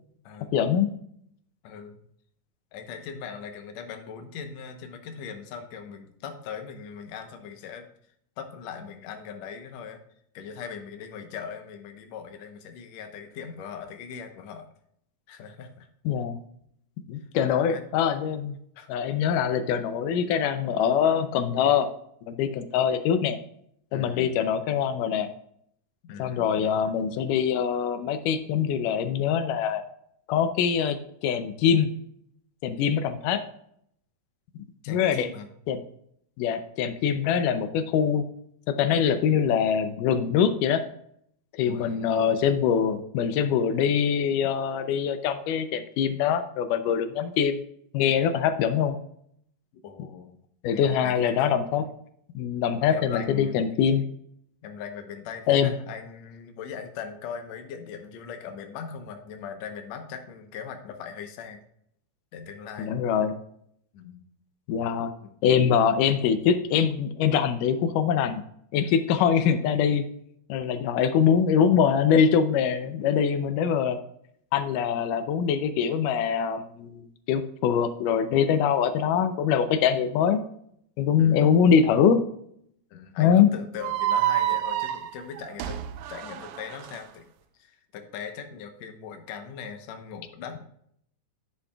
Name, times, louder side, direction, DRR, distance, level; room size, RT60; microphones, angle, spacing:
voice 1, 0.5-0.9 16.1-16.4 17.1-18.6 18.9-21.9 22.2-23.4 23.9-25.3 26.2-29.8 30.3-31.9 32.6-33.4 34.9-35.3 35.7-35.8 36.4-38.2 38.7-40.8 41.5-47.6 47.9-49.0 50.6-51.9 52.4-54.0 55.5-55.7 62.8-63.3 64.7-65.1 65.4-68.4 68.7-70.1 70.5-74.0 74.5-80.4 81.0-82.2 83.2-83.5, left 7 dB, 90° left, 10 dB, 2.3 m, -23 dB
voice 2, 1.6-2.0 2.7-7.9 8.4-10.0 10.3-14.7 15.3-15.9 17.2-17.8 18.8-18.9 23.9-24.3 26.0-26.9 34.8-35.5 41.6-42.1 49.8-50.4 50.7-51.5 52.7-53.6 54.6-61.6 62.3-62.9 63.9-64.2 65.2-65.3 81.2-81.5 82.9-85.8 86.1-87.2 87.5-90.6, left 7 dB, 65° left, 5 dB, 2.0 m, -40 dB
sound 1, 83.8-87.0, right 12 dB, 90° right, 2.2 m, -28 dB
9.9 x 8.0 x 2.3 m, 0.69 s
omnidirectional pair, 3.6 m